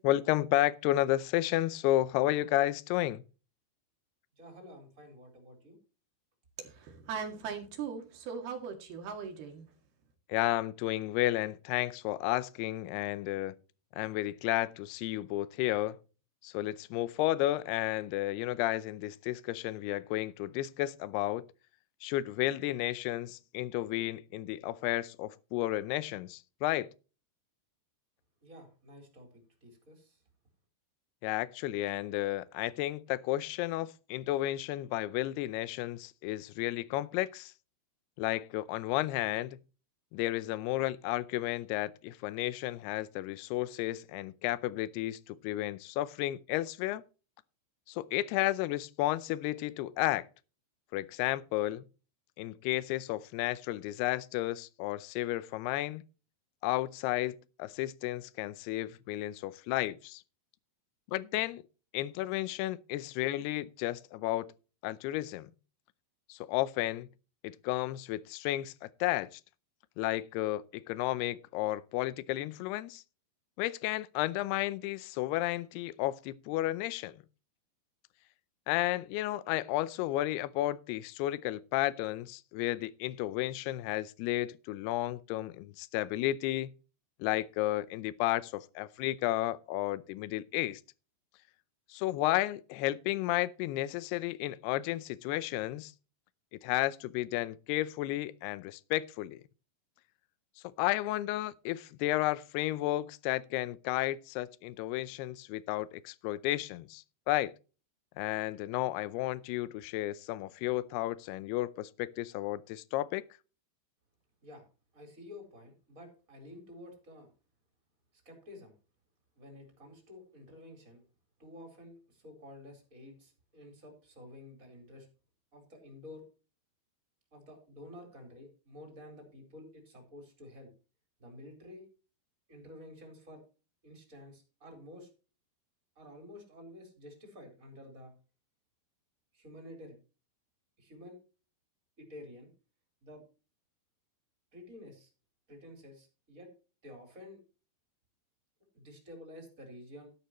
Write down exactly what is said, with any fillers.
Welcome back to another session. So, how are you guys doing? Yeah, hello, I'm fine. What about you? I am fine too. So, how about you? How are you doing? Yeah, I'm doing well, and thanks for asking. And uh, I'm very glad to see you both here. So, let's move further. And, uh, you know, guys, in this discussion, we are going to discuss about should wealthy nations intervene in the affairs of poorer nations, right? Yeah, nice topic to discuss. Yeah, actually, and uh, I think the question of intervention by wealthy nations is really complex. Like, uh, on one hand, there is a moral argument that if a nation has the resources and capabilities to prevent suffering elsewhere, so it has a responsibility to act. For example, in cases of natural disasters or severe famine, outside assistance can save millions of lives. But then intervention is rarely just about altruism. So often it comes with strings attached, like uh, economic or political influence, which can undermine the sovereignty of the poorer nation. And you know, I also worry about the historical patterns where the intervention has led to long term instability, like uh, in the parts of Africa or the Middle East. So, while helping might be necessary in urgent situations, it has to be done carefully and respectfully. So, I wonder if there are frameworks that can guide such interventions without exploitations, right? And now I want you to share some of your thoughts and your perspectives about this topic. Yeah, I see your point, but I lean towards the skepticism when it comes to intervention. Too often, so called as aids ends up serving the interest of the indoor of the donor country more than the people it supports to help. The military interventions, for instance, are most are almost always justified under the humanitarian humanitarian the prettiness pretenses, yet they often destabilize the region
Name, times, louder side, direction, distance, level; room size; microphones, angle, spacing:
voice 1, 0.0-3.2 10.3-13.5 14.0-16.0 16.4-21.4 22.0-26.9 31.2-37.5 38.2-39.6 40.1-47.0 47.9-50.3 50.9-51.8 52.4-56.0 56.6-60.2 61.1-61.6 61.9-64.5 64.8-65.5 66.3-67.1 67.4-69.4 70.0-73.0 73.6-77.2 78.7-86.7 87.2-90.8 91.9-95.9 96.6-99.4 100.8-107.5 108.2-113.2, left 16 dB, 80° left, 2.6 m, -32 dB
voice 2, 4.4-5.8 28.4-30.2 114.4-114.6 114.9-117.3 118.2-118.7 119.4-121.0 121.4-125.1 125.5-126.2 127.3-130.7 131.2-131.9 132.5-133.4 133.8-135.1 136.0-138.1 139.3-140.0 140.8-141.2 142.0-142.5 143.0-143.2 144.5-145.1 145.5-146.5 146.8-147.4 148.7-150.1, left 1 dB, 20° right, 4.3 m, -51 dB
voice 3, 6.6-9.7, right 6 dB, 70° right, 4.0 m, -39 dB
12.5 x 11.5 x 3.1 m
omnidirectional pair, 4.8 m